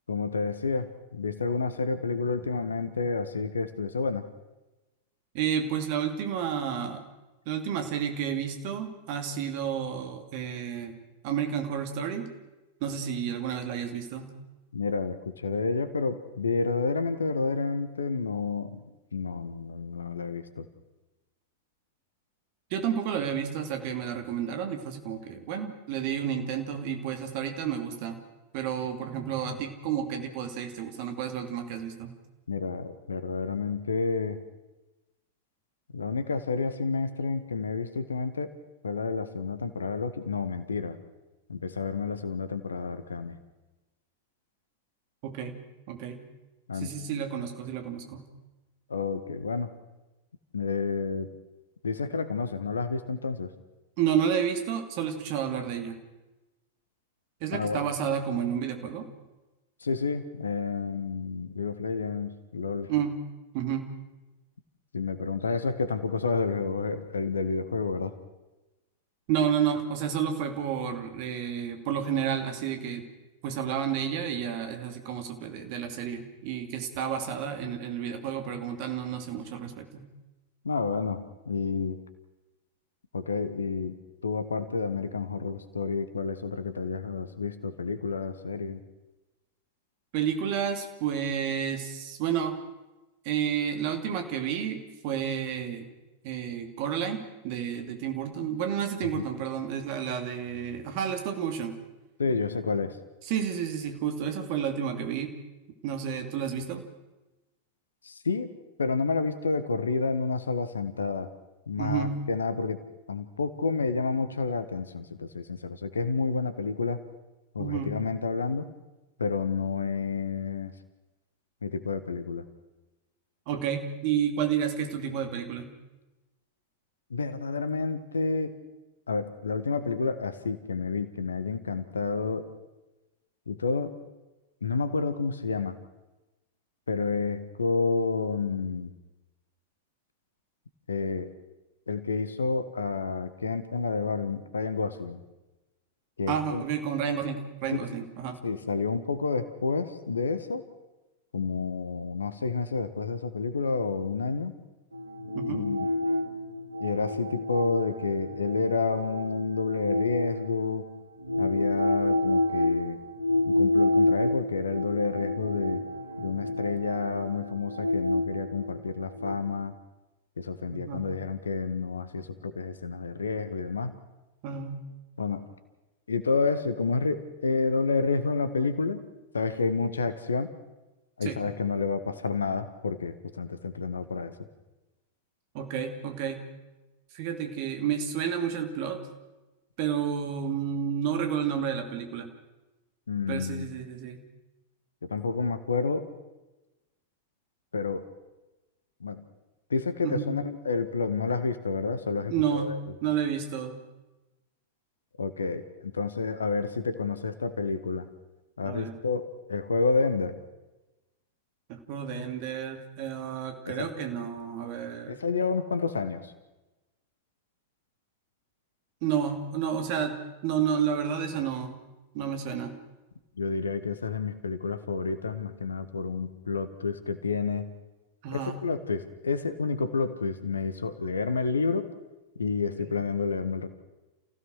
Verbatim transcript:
Como te decía, ¿viste alguna serie o película últimamente así que estuviese buena? Eh, pues la última, la última serie que he visto ha sido eh, American Horror Story. No sé si alguna vez la hayas visto. Mira, escuché de ella, pero verdaderamente, verdaderamente no, no, no, no la he visto. Yo tampoco la había visto hasta que me la recomendaron y fue así como que, bueno, le di un intento y pues hasta ahorita me gusta. Pero, por ejemplo, ¿a ti como qué tipo de series te gustan? ¿Cuál es la última que has visto? Mira, verdaderamente, la única serie así mainstream que me he visto últimamente fue la de la segunda temporada de Loki. No, mentira. Empecé a verme la segunda temporada de Arcane. Ok, ok. Sí, sí, sí, la conozco, sí la conozco. Ok, bueno. Eh, dices que la conoces, ¿no la has visto entonces? No, no la he visto, solo he escuchado hablar de ella. ¿Es la que Ah, está bueno. basada como en un videojuego? Sí, sí, en League of Legends, LOL. Mm, ujú. Si me preguntas eso es que tampoco sabes del videojuego, el del videojuego, ¿verdad? No, no, no. O sea, solo fue por, eh, por lo general, así de que pues hablaban de ella y ya es así como supe de, de la serie y que está basada en, en el videojuego, pero como tal no, no sé mucho al respecto. No, bueno, y, ok, y tú aparte de American Horror Story, ¿cuál es otra que te hayas visto? ¿Películas, series? Películas, pues, bueno, eh, la última que vi fue eh, Coraline de, de Tim Burton. Bueno, no es de Tim Burton, perdón, es la, la de... Ajá, la stop motion. Sí, yo sé cuál es. Sí, sí, sí, sí, sí, justo, esa fue la última que vi. No sé, ¿tú la has visto? Sí, pero no me la he visto de corrida en una sola sentada. Ujú. Más que nada porque tampoco me llama mucho la atención, si te soy sincero. Sé que es muy buena película, Ujú. objetivamente hablando, pero no es mi tipo de película. Ok, ¿y cuál dirías que es tu tipo de película? Verdaderamente, a ver, la última película así que me vi, que me haya encantado y todo, no me acuerdo cómo se llama, pero es con eh, el que hizo a Kent en la de Barbie, Ryan Gosling, que Ah, ok, con Ryan Gosling, Ryan sí, Gosling, sí, ajá. salió un poco después de eso, como unos seis meses después de esa película o un año, Ujú. y Y era así tipo de que él era un doble de riesgo, había como que un complot contra él porque era el doble de riesgo de, de una estrella muy famosa que no quería compartir la fama, que se ofendía cuando Ajá. dijeran que no hacía sus propias escenas de riesgo y demás. Ajá. Bueno, y todo eso, y como es ri- eh, doble de riesgo en la película, sabes que hay mucha acción, ahí Sí, sabes que no le va a pasar nada porque justamente está entrenado para eso. ok, ok. Fíjate que me suena mucho el plot, pero mm, no recuerdo el nombre de la película. Pero sí, sí, Mm, sí, sí, sí. yo tampoco me acuerdo, pero bueno, dices que te Ujú. suena el plot, no lo has visto, ¿verdad? Solo has escuchado de No, él. no la he visto. Ok, entonces a ver si te conoces esta película. A ¿Has ver, visto el juego de Ender? el juego de Ender, eh, Esa, creo que no. A esa ver. lleva unos cuantos años. No, no, o sea, no, no, la verdad esa no, no me suena. Yo diría que esa es de mis películas favoritas, más que nada por un plot twist que tiene. Ese Ajá. plot twist, ese único plot twist me hizo leerme el libro y estoy planeando leérmelo.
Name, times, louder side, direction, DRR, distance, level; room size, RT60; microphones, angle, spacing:
voice 1, 0.1-4.3 14.7-18.8 19.1-20.7 32.5-34.4 35.9-38.5 38.8-41.0 41.5-43.4 46.7-46.9 48.9-49.7 50.5-51.3 51.8-53.5 57.5-57.8 59.8-62.9 64.9-68.1 80.6-82.0 83.1-83.9 84.2-88.8 99.0-99.2 102.2-103.0 108.0-108.5 108.8-111.3 111.7-112.8 113.1-117.0 117.5-118.7 119.2-120.7 121.6-122.5 127.1-128.5 129.1-132.5 133.5-134.0 134.6-135.8 136.9-138.9 140.9-141.3 141.9-145.2 146.2-146.6 147.7-147.9 148.4-150.6 151.3-154.5 155.5-155.9 156.8-160.9 161.3-163.0 163.4-165.8 166.2-169.7 170.4-174.0 175.2-175.5 176.1-179.1 179.3-180.5 181.2-184.3 193.1-193.7 195.1-196.1 197.7-198.1 199.0-199.2 199.7-202.8 205.2-208.1 208.6-210.4 213.7-213.9 215.1-216.3 223.4-227.7 228.3-231.9 232.3-233.7, left 4 dB, 75° left, 13 dB, 1.4 m, -29 dB
voice 2, 5.3-7.0 7.5-11.0 11.2-12.3 12.8-14.3 22.7-28.2 28.5-32.1 45.2-45.6 45.9-46.2 46.7-48.3 54.0-56.0 57.4-59.1 62.9-63.2 63.5-63.9 69.3-73.1 73.4-80.1 90.1-92.5 93.2-95.9 96.2-101.7 103.3-105.3 105.8-106.8 111.8-112.2 117.6-117.9 123.5-125.7 146.3-148.4 155.3-155.6 170.7-171.1 174.4-174.8 181.2-181.4 185.5-186.4 187.1-189.0 189.8-192.3 193.3-194.2 200.0-200.3 202.3-202.7 203.0-203.8 208.6-208.9 211.7-215.2 219.0-221.8 222.1-222.8 228.2-228.6, right 8 dB, 45° right, 6 dB, 2.7 m, -31 dB
sound 1, 154.9-160.7 161.2-169.3, left 1 dB, 80° right, 1.8 m, -29 dB
28.5 x 16.0 x 6.4 m, 1.1 s
figure-of-eight pair, 90°, 0 cm